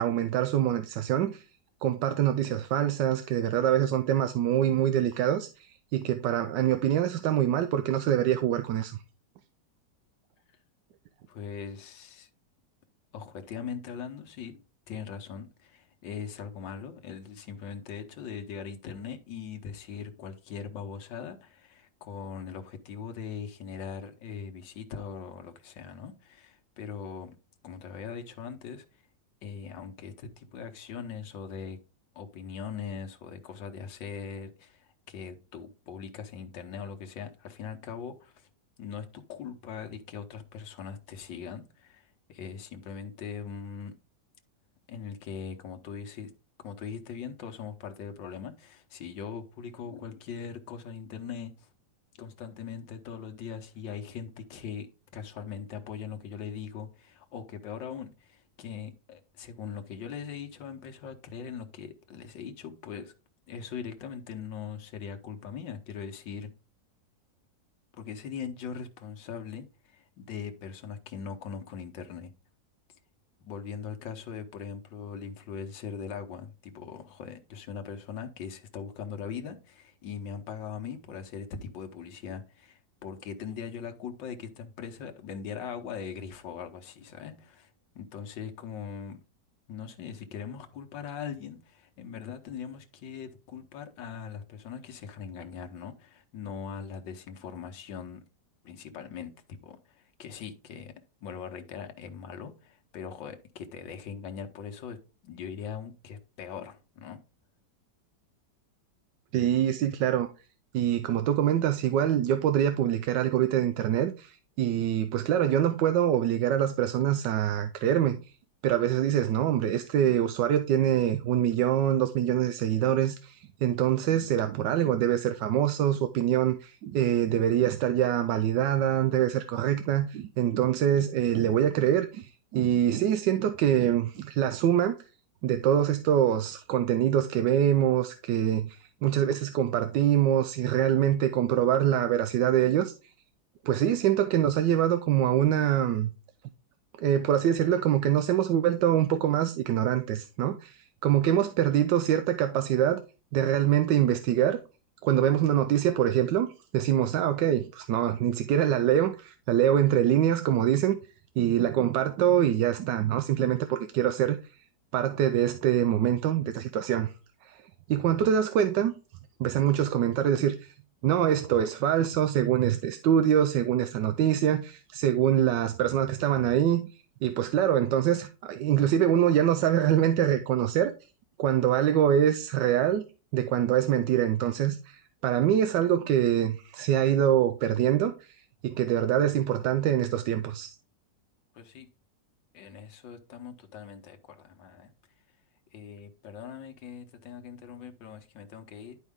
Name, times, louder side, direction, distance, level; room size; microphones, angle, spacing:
voice 1, 0.0-1.4 1.8-9.0 109.3-110.3 110.7-118.3 118.6-134.9 135.4-142.9 143.6-146.1 147.0-153.0 153.3-154.6 155.0-156.5 156.7-161.0 161.4-164.4 164.9-167.1 167.4-167.6 167.9-168.9 169.4-170.7 171.0-180.9 181.4-183.0 183.3-190.8, right 10 dB, 85° right, 1.3 m, -24 dB
voice 2, 11.3-12.3 13.1-27.3 27.6-28.8 29.4-31.8 32.1-38.5 38.8-43.9 44.9-46.3 46.6-51.7 52.2-63.1 63.5-66.5 67.9-72.3 73.4-89.2 89.7-98.2 98.6-99.3 99.6-100.9 101.2-105.0 105.2-107.2 191.5-191.9 192.5-194.9 195.7-199.0, left 7 dB, 90° left, 1.7 m, -40 dB
11.0 x 4.7 x 3.5 m
omnidirectional pair, 1.9 m